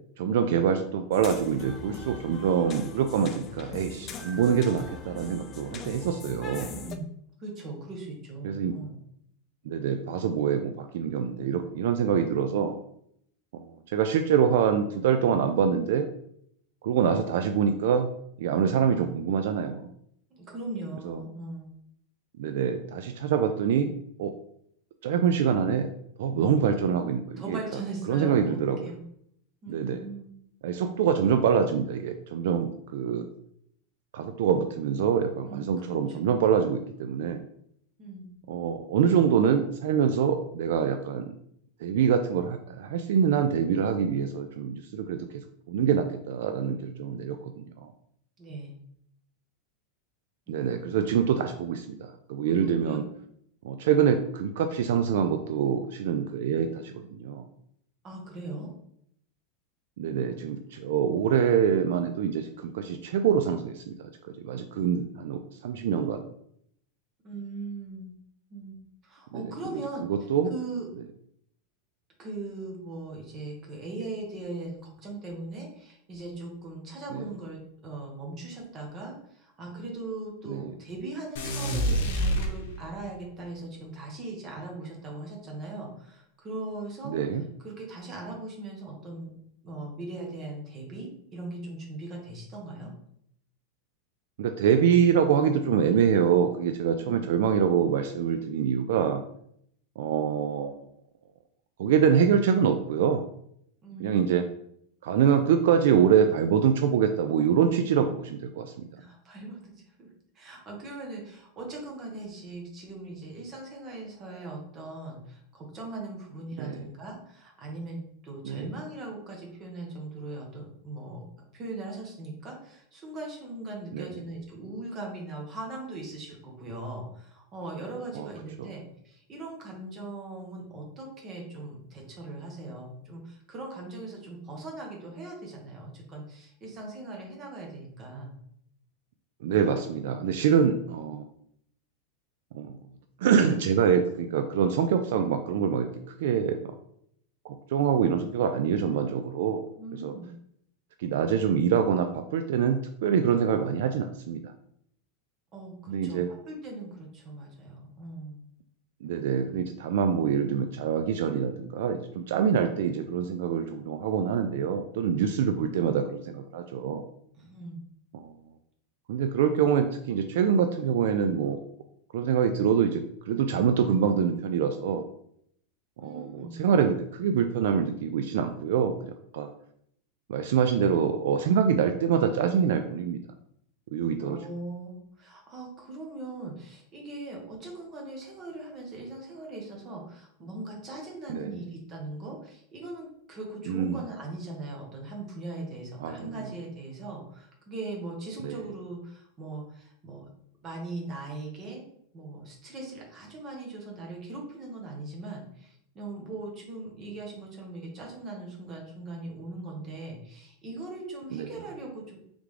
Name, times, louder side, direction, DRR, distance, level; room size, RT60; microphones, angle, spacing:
voice 1, 0.2-6.7 8.4-8.8 9.7-12.8 13.5-16.1 16.8-18.1 18.4-19.9 21.1-21.2 22.4-23.9 24.2-24.4 25.0-25.9 26.2-27.6 28.1-28.9 29.7-30.0 30.6-33.3 34.1-37.5 38.5-41.3 41.8-47.9 50.5-53.0 53.6-57.5 60.0-66.2 69.3-69.4 69.7-69.8 70.1-70.5 77.1-77.3 80.5-80.7 87.0-87.4 94.4-99.2 100.0-100.8 101.8-103.2 104.0-104.5 105.0-108.9 116.6-116.9 118.4-118.7 123.9-124.1 128.1-128.3 128.6-128.7 139.4-141.3 142.5-142.8 143.2-145.9 146.2-146.6 147.4-149.6 149.9-150.1 151.0-154.4 155.9-156.3 159.0-167.0 168.1-168.3 169.1-171.6 172.1-175.0 176.0-179.0 179.3-179.5 180.3-183.2 183.9-184.4 191.3-191.6 193.7-194.0 196.0-196.4 198.4-198.6 211.3-211.5, right 7 dB, 75° right, 7 dB, 0.3 m, -25 dB
a new gospel, 1.1-7.0, left 5 dB, 30° left, 0.3 m, -41 dB
voice 2, 6.7-7.1 7.4-9.0 20.3-21.7 27.4-29.0 29.6-30.3 35.5-36.2 38.0-38.3 48.4-48.8 52.6-53.0 58.0-58.7 67.2-68.1 68.5-68.8 69.0-70.0 70.5-70.9 72.2-87.2 87.6-89.3 89.6-92.9 103.8-104.3 108.9-109.7 110.0-110.1 110.3-121.2 121.5-138.3 149.8-150.3 155.5-158.4 165.1-165.3 167.3-167.8 176.0-176.6 184.2-200.3 200.6-201.8 202.1-212.2, right 2 dB, 25° right, 0 dB, 1.1 m, -40 dB
sound 1, 81.4-83.1, right 1 dB, 75° left, 0.7 m, -27 dB
3.6 x 3.4 x 3.2 m, 0.71 s
supercardioid pair, 155°, 0 cm